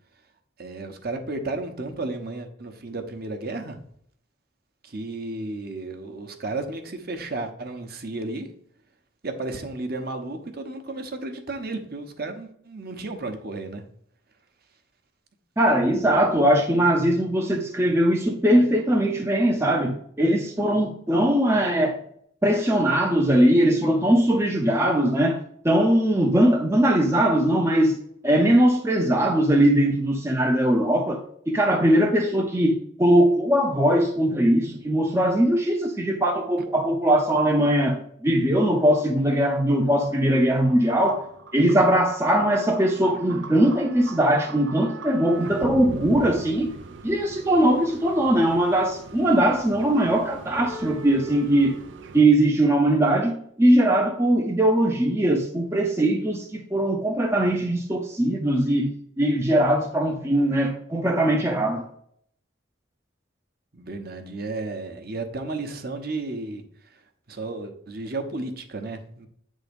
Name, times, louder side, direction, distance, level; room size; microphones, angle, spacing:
voice 1, 0.6-3.8 4.8-8.5 9.2-13.8 15.8-16.5 63.7-66.6 66.9-67.0 67.3-69.3, right 2 dB, 50° right, 1.0 m, -33 dB
voice 2, 15.6-22.0 22.4-28.0 28.2-41.3 41.5-46.7 47.0-51.8 52.1-61.9, right 1 dB, 15° right, 0.5 m, -21 dB
sound 1, 40.6-52.2, right 3 dB, 65° right, 0.6 m, -40 dB
8.3 x 3.7 x 5.2 m
head